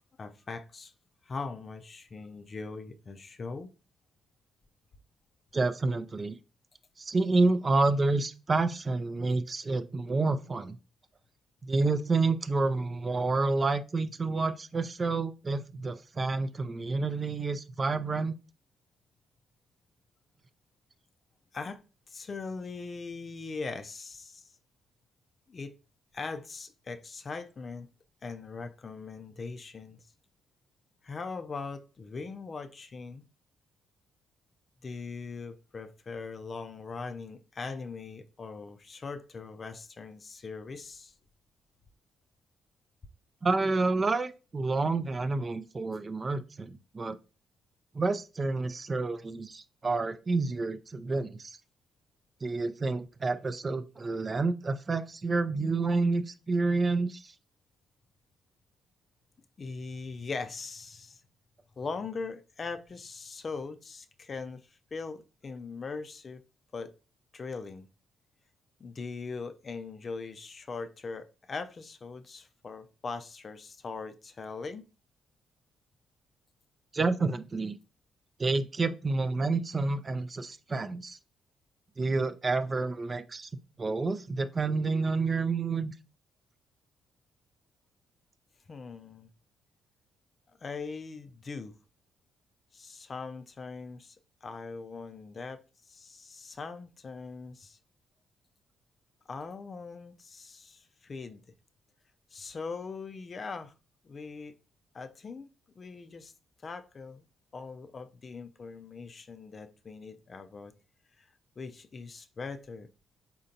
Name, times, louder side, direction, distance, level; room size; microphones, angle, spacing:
voice 1, 0.2-0.9 1.2-3.7 21.5-21.8 22.1-24.5 25.5-25.7 26.1-27.9 28.2-30.1 31.0-33.2 34.8-41.1 59.6-61.2 61.8-66.4 66.7-66.9 67.3-67.9 68.8-74.8 88.7-89.3 90.6-91.7 92.7-94.2 94.4-97.8 99.3-101.4 102.3-103.7 104.0-104.5 104.9-105.5 105.8-106.3 106.6-107.2 107.5-110.7 111.2-111.3 111.6-112.9, left 4 dB, 40° left, 0.4 m, -40 dB
voice 2, 5.5-6.4 7.0-10.8 11.6-18.4 43.4-47.2 47.9-51.6 52.4-57.3 76.9-77.8 78.4-81.2 82.0-83.5 83.8-85.9, right 3 dB, 30° right, 0.4 m, -29 dB
4.2 x 3.8 x 2.8 m
cardioid pair, 90°, 0 cm